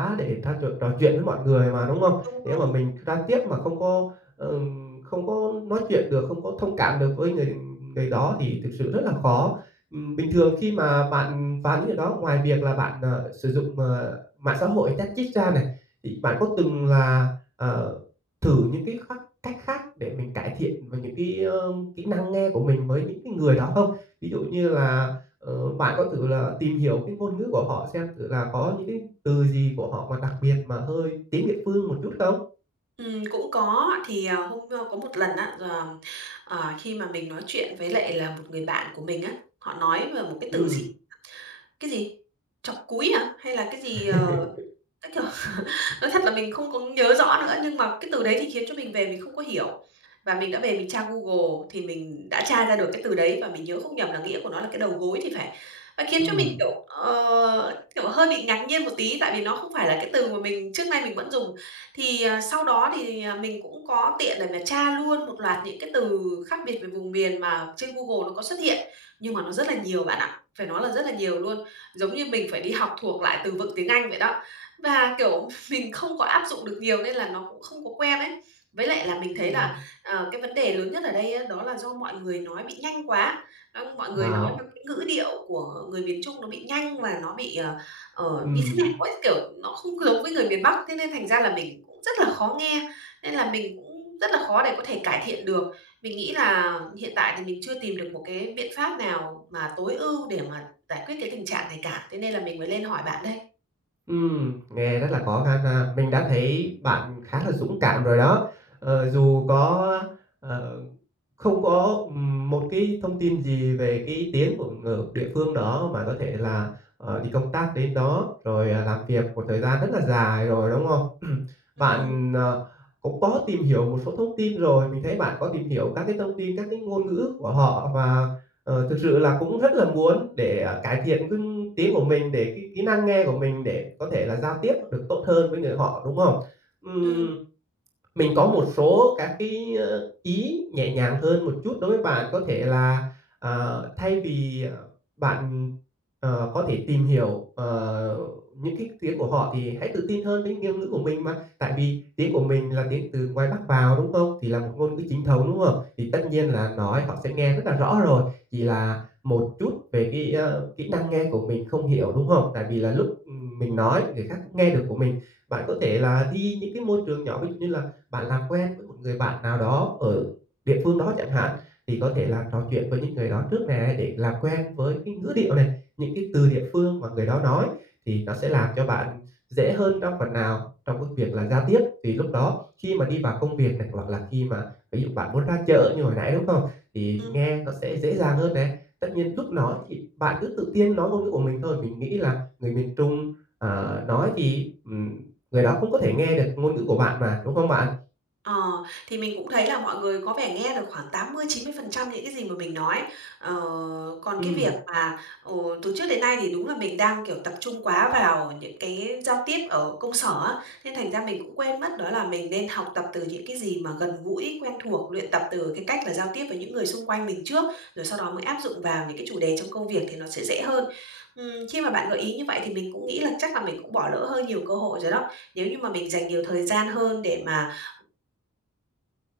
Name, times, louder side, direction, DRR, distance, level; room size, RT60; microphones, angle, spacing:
voice 1, 0.0-2.1 2.4-4.0 4.4-9.5 9.9-14.1 14.4-15.6 16.0-17.3 17.6-18.0 18.4-19.0 19.4-23.9 24.2-25.1 25.4-32.4 40.5-40.8 44.1-44.4 56.2-56.5 79.4-79.7 84.1-84.5 88.4-88.8 104.1-108.4 108.8-110.0 110.4-110.9 111.4-116.7 117.0-121.4 121.8-122.6 123.0-128.3 128.7-136.3 136.8-137.4 138.2-143.0 143.4-144.8 145.2-145.7 146.2-151.3 151.6-158.2 158.5-159.0 159.2-165.1 165.5-167.8 168.1-170.2 170.7-171.5 171.9-175.7 176.0-177.7 178.1-179.2 179.5-182.5 182.8-184.6 184.9-186.6 186.9-188.7 189.0-192.4 192.6-193.3 193.6-195.2 195.5-197.9 204.4-204.7, right 1 dB, 15° right, 2 dB, 3.2 m, -24 dB
voice 2, 2.3-2.7 33.0-39.3 39.6-40.8 41.2-42.1 42.6-44.5 45.1-49.7 50.2-70.3 70.6-78.3 78.7-100.6 100.9-103.4 121.8-122.1 137.0-137.3 187.2-187.4 198.4-228.0, right 3 dB, 55° right, 5 dB, 4.0 m, -26 dB
16.5 x 15.5 x 2.7 m, 0.31 s
head